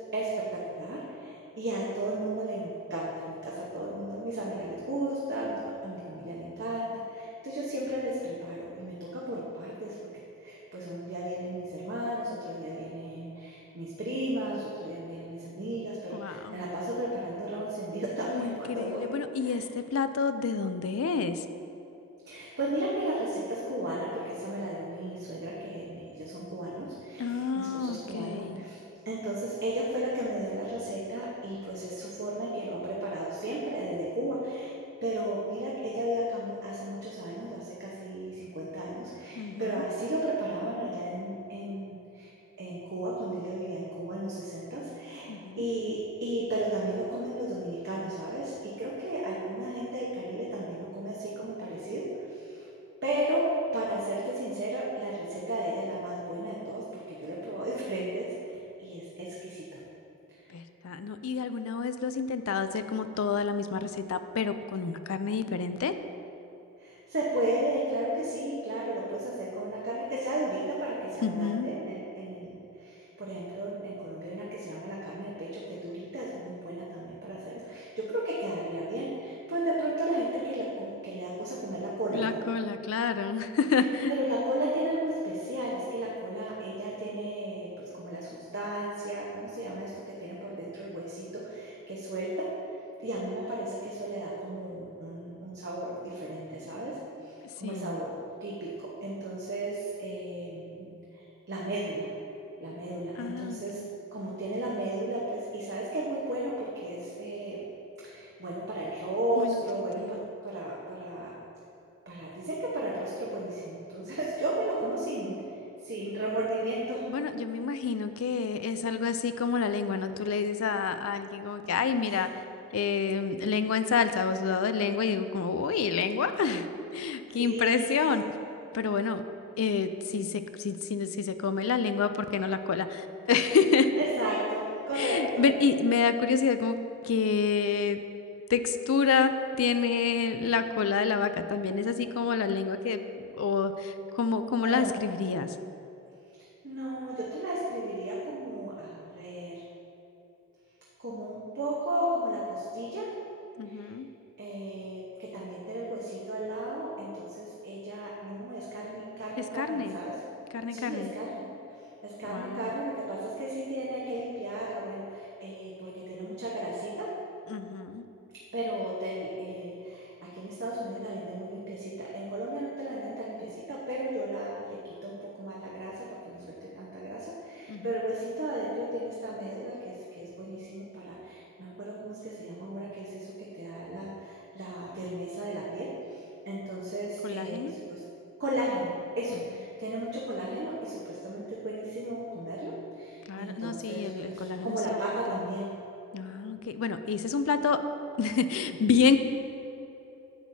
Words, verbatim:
espectacular y a todo el mundo le encanta, en mi casa a todo el mundo, mis amigas les gusta, a mi familia le encanta. Entonces yo siempre les preparo y me toca por partes porque pues un día vienen mis hermanos, otro día vienen mis primas, otro día vienen mis amigas, pero me Wow, la paso preparando el arroz encendido también para todo increíble. el Bueno, mundo. ¿y este plato de dónde es? Pues mira que la receta es cubana porque esa me la dio mi suegra, que ellos son cubanos, mi esposo Ah, es cubano. okey. Entonces ella fue la que me dio la receta y pues es su forma en que lo han preparado siempre desde Cuba. Pero mira que ella había acá hace muchos años, hace casi cincuenta años, pero Ujú. así lo preparaban allá en, en, en Cuba, cuando ella vivía en Cuba en los sesentas. Ujú. Y, y, pero también lo comen los dominicanos, ¿sabes? Y creo que alguna gente del Caribe también lo come así como parecido. Pero para serte sincera, la receta de ella es la más buena de todas porque yo lo he probado diferentes y es exquisito. ¿Verdad? No, ¿y alguna vez lo has intentado hacer como toda la misma receta, pero con una carne diferente? Se puede, claro que sí, claro, lo puedes hacer con una carne que sea durita para que se ablande. Ujú. En el- en el- por ejemplo, en Colombia hay una que se llama la carne de pecho, que es durita, es muy buena también para hacer eso. Yo creo que quedaría bien. Pues de pronto la gente que le, co- que le da cosa comer la cola, La ¿no? cola, claro. Pero la cola tiene algo especial, es que la cola, ella tiene, pues como la sustancia, ¿cómo se llama esto que tiene por dentro el huesito que suelta? Y a mí me parece que eso le da como un, un sabor diferente, ¿sabes? Como el Sí. sabor típico. Entonces, em, la médula, la médula. Ah, Entonces, okey. como tiene la médula, pues, y sabes que es muy bueno porque es eh, bueno para el Muy rostro, bueno pa- nutritivo. para, para para dicen que para el rostro es buenísimo, entonces yo me lo como sin sin remordimiento. Bueno, yo me imagino que es algo así como la lengua, ¿no? Tú le dices a, a alguien como que, ay, mira, eh, lengua en salsa o sudado de lengua y digo como, uy, lengua, qué Sí, sí, impresión. sí. Pero bueno, eh, si se, si, si- si se come la lengua, ¿por qué no la cola? Exacto, correcto. Ven, y me da curiosidad como qué textura tiene la cola de la vaca. También es así como la lengua que, o como, ¿cómo la No, describirías? no, yo te la describiría como, a ver, como un poco como la costilla, Ujú. eh, que también tiene el huesito al lado, entonces ella no, es carne, carne, Es carne, carne, ¿sabes? carne, Sí, es carne. carne. Es carne, Wow. carne. Lo que pasa es que sí tiene que limpiarla, bueno, eh, porque tiene mucha grasita. Ujú. Pero del, eh, aquí en Estados Unidos la venden muy limpiecita. En Colombia no te la venden tan limpiecita, pero yo la le quito un poco más la grasa para que no suelte tanta grasa. Pero el Ujú. huesito de adentro tiene esta médula que es, que es buenísimo para, no me acuerdo cómo es que se llama ahora, que es eso que te da la, la firmeza de la piel. Entonces, eh, ¿Colágeno? pues, colágeno, eso, tiene mucho colágeno y supuestamente es buenísimo comerlo. Claro, no, sí, Entonces, el, el pues, colágeno como la sí. papa también. Ah, ok. Bueno, ese es un plato bien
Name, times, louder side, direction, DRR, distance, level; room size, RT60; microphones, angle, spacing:
voice 1, 0.1-9.9 10.4-19.1 19.4-19.6 22.3-34.7 35.0-42.3 42.6-52.7 53.0-53.4 53.7-59.8 60.3-60.4 66.8-82.4 83.8-87.7 87.9-92.5 93.0-97.0 97.2-98.1 98.4-100.9 101.1-102.1 102.6-103.8 104.1-107.6 108.0-110.2 110.4-111.3 112.1-115.3 115.8-117.1 122.1-122.3 127.3-128.1 133.9-135.4 144.5-144.9 146.6-149.6 151.0-153.1 153.7-153.9 154.4-160.1 160.7-161.4 162.0-167.1 168.5-175.9 176.2-188.0 188.4-195.6, right 1 dB, 50° right, -5 dB, 1.0 m, -34 dB
voice 2, 16.1-16.6 18.3-19.6 19.9-21.4 27.2-28.6 39.4-39.8 45.3-45.6 60.5-65.9 71.2-71.7 82.1-84.1 97.6-98.0 103.2-104.0 109.4-109.6 110.0-110.3 117.1-122.3 122.7-126.7 126.9-128.2 128.7-129.2 129.6-133.9 135.0-138.0 138.5-139.3 139.6-143.0 143.4-145.5 153.6-154.1 159.5-160.0 160.5-161.1 162.3-162.7 167.5-168.0 177.7-177.9 187.2-187.7 193.3-195.0 195.3-195.5 196.1-197.8 198.2-199.2, left 5 dB, 80° left, 11 dB, 0.4 m, -28 dB
10.5 x 8.1 x 2.7 m, 2.9 s
head